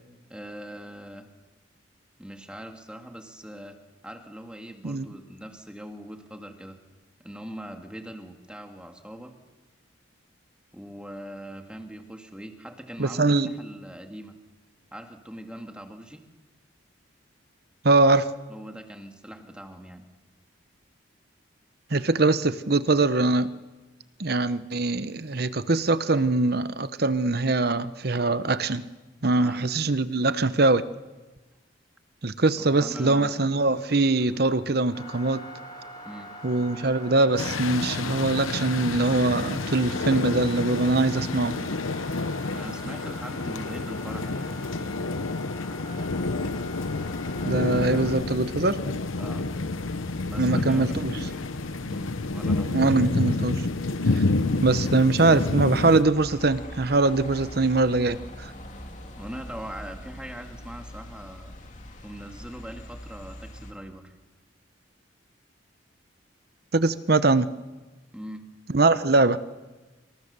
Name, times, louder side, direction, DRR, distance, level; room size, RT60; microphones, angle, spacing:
voice 1, 0.3-1.3 2.2-6.8 7.2-9.4 10.7-14.4 14.9-16.2 18.5-20.0 29.3-29.6 32.6-33.4 36.0-36.3 42.5-44.9 49.2-49.5 50.3-51.4 51.8-52.8 59.2-61.5 62.0-64.1 68.1-68.5, equal, 5° right, 4 dB, 1.9 m, -41 dB
voice 2, 13.0-13.5 17.8-18.3 21.9-23.5 24.2-28.8 29.2-30.9 32.2-35.4 36.4-41.6 47.5-48.8 50.4-51.1 52.7-53.6 54.1-54.2 54.6-58.5 66.7-67.5 68.7-69.4, right 2 dB, 50° right, 14 dB, 0.9 m, -22 dB
sound 1, 33.1-50.6, left 1 dB, 20° left, 4.0 m, -45 dB
sound 2, 37.4-56.0, left 3 dB, 90° left, 0.9 m, -29 dB
sound 3, 46.0-63.7, left 1 dB, 35° left, 2.7 m, -44 dB
26.5 x 26.0 x 6.8 m, 1.2 s
head